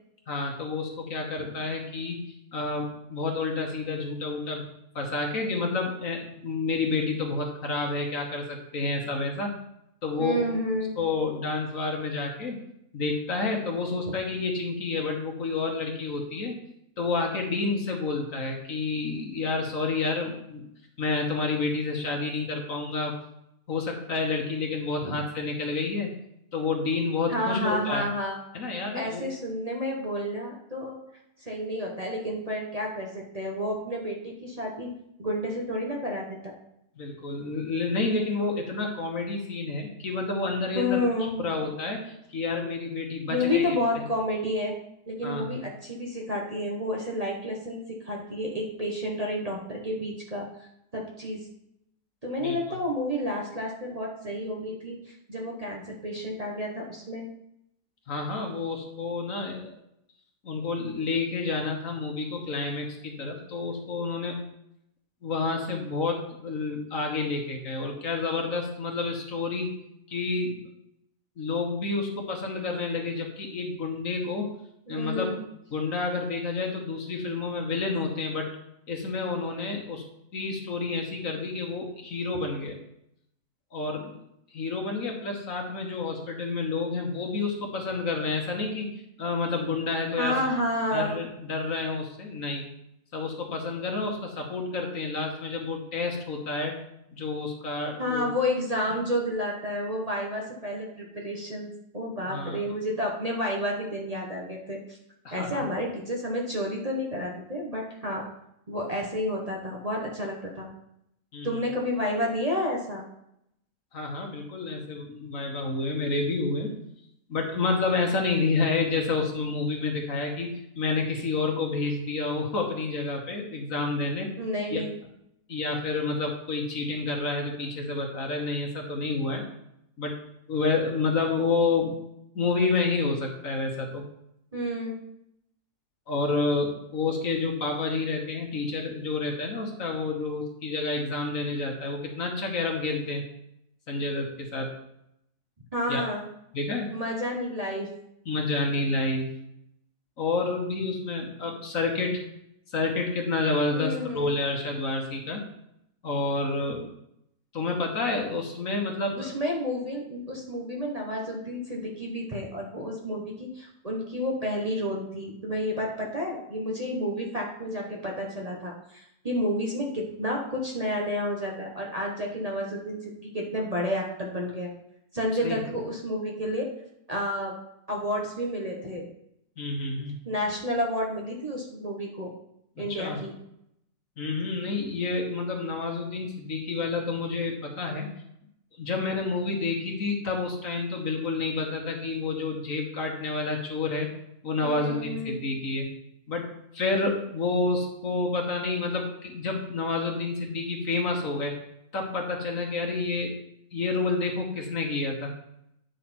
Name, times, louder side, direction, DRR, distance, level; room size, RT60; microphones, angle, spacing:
voice 1, 0.3-4.7 4.9-9.5 10.0-10.5 11.0-12.6 12.9-16.6 17.0-20.7 21.0-23.2 23.7-26.1 26.5-28.1 28.5-29.3 37.0-41.0 41.4-43.8 45.2-45.7 52.4-52.6 58.1-59.7 60.4-64.4 65.2-69.8 70.1-70.6 71.4-74.5 74.9-75.3 75.7-78.5 78.9-80.0 80.3-82.8 83.7-84.1 84.5-88.9 89.2-90.5 90.9-92.7 93.1-96.8 97.1-98.3 102.2-102.7 105.2-105.6 111.3-111.6 113.9-116.7 117.3-124.3 124.7-124.8 125.5-129.4 130.0-130.1 130.5-132.0 132.3-134.0 136.1-143.2 143.9-144.7 145.9-146.0 146.5-146.9 148.2-149.3 150.2-152.2 152.7-155.4 156.0-156.9 157.5-159.3 175.4-175.6 179.6-180.2 182.8-183.2 184.2-188.1 188.8-194.1 194.4-195.9 196.3-201.5 201.9-203.4 203.7-205.3, left 3 dB, 60° left, 2 dB, 1.7 m, -29 dB
voice 2, 10.2-10.9 25.0-25.1 27.3-28.4 28.9-30.9 31.4-34.9 35.2-36.5 40.7-41.4 43.3-44.8 45.1-50.5 50.9-51.4 52.2-57.3 74.9-75.4 90.2-91.2 98.0-105.0 105.3-108.2 108.7-110.7 111.4-113.0 124.4-124.9 134.5-135.0 145.7-146.2 146.9-147.9 153.7-154.3 159.2-174.7 175.1-176.7 177.1-177.5 177.9-179.1 180.2-182.3 182.8-183.3 194.6-195.4, left 1 dB, 25° right, -2 dB, 1.2 m, -30 dB
9.3 x 5.8 x 4.3 m, 0.77 s
omnidirectional pair, 1.6 m